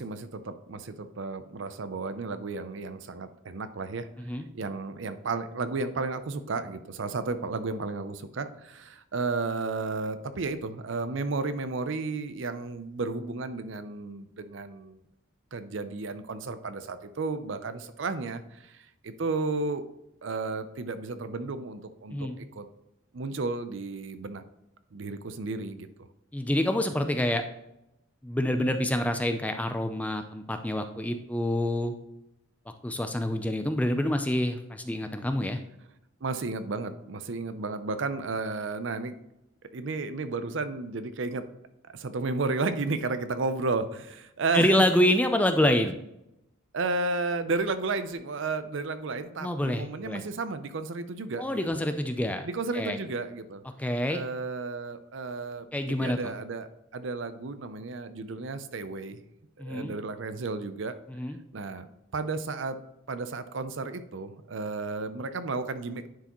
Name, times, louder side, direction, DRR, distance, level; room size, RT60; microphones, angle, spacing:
voice 1, 0.0-4.1 4.5-15.0 15.5-19.8 20.2-22.7 23.1-24.4 24.9-25.9 36.2-39.1 39.7-41.4 41.9-44.8 46.7-51.8 52.4-53.6 54.1-59.2 59.7-61.0 61.5-61.9 62.1-62.8 63.1-66.1, right 3 dB, 65° right, 11 dB, 0.5 m, -33 dB
voice 2, 26.3-27.4 28.2-31.9 32.8-35.6 44.5-46.0 49.4-50.2 51.4-52.5 52.7-53.0 53.8-54.2 55.7-56.3 59.6-59.9 61.1-61.4, left 1 dB, 5° left, 7 dB, 0.4 m, -27 dB
10.0 x 4.7 x 3.0 m, 0.86 s
head